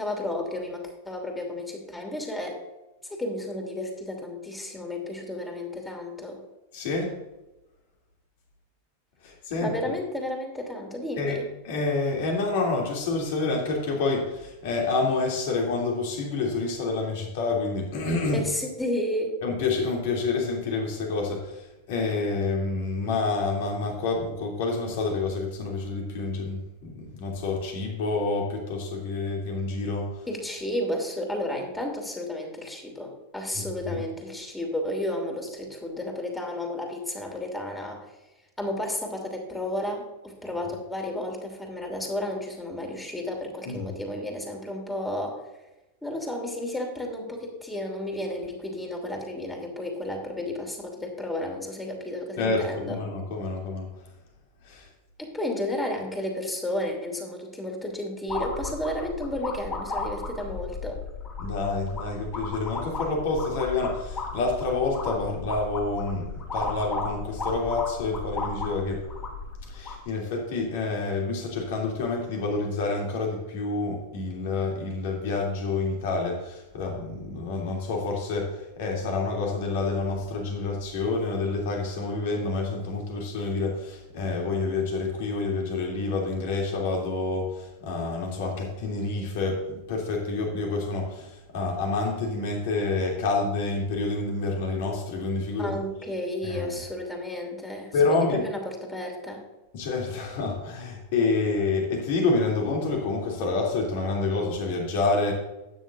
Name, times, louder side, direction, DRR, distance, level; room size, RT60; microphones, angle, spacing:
voice 1, 0.0-2.6 3.1-6.4 9.6-11.5 18.3-19.4 30.3-38.0 38.6-45.4 46.0-53.0 55.2-61.0 95.6-99.4, left 1 dB, 10° left, 2 dB, 2.8 m, -32 dB
voice 2, 6.7-7.2 9.2-9.7 11.2-18.5 19.4-30.3 33.6-34.0 43.6-43.8 52.4-53.9 54.6-54.9 61.4-69.0 69.7-95.8 96.4-96.7 97.9-98.5 99.7-105.3, left 3 dB, 50° left, 0 dB, 2.9 m, -28 dB
sound 1, 58.3-70.1, left 3 dB, 25° left, 2.7 m, -34 dB
12.5 x 9.4 x 2.6 m, 1.0 s
figure-of-eight pair, 90°, 0 cm